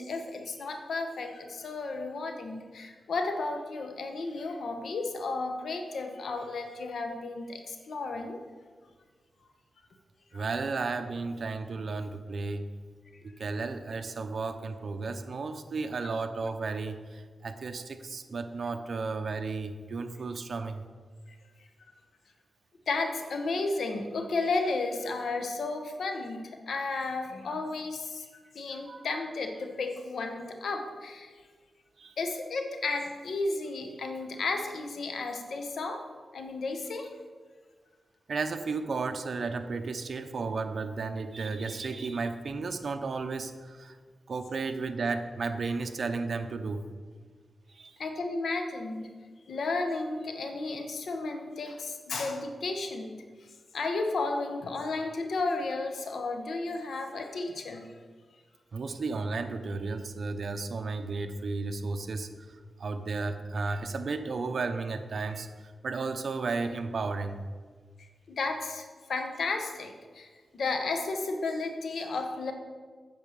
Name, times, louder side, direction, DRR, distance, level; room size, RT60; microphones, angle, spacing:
voice 1, 0.0-8.4 10.3-10.4 21.3-21.7 22.9-31.4 32.2-36.1 36.3-37.2 48.0-49.1 49.5-53.5 53.7-57.9 68.0-72.5, left 3 dB, 80° left, 5 dB, 1.1 m, -33 dB
voice 2, 10.3-12.6 13.2-20.8 28.9-29.0 32.0-32.2 38.3-44.0 44.3-46.8 47.7-48.0 58.7-67.4, right 4 dB, 60° right, 7 dB, 0.7 m, -33 dB
8.9 x 5.5 x 6.5 m, 1.6 s
cardioid pair, 80°, 0 cm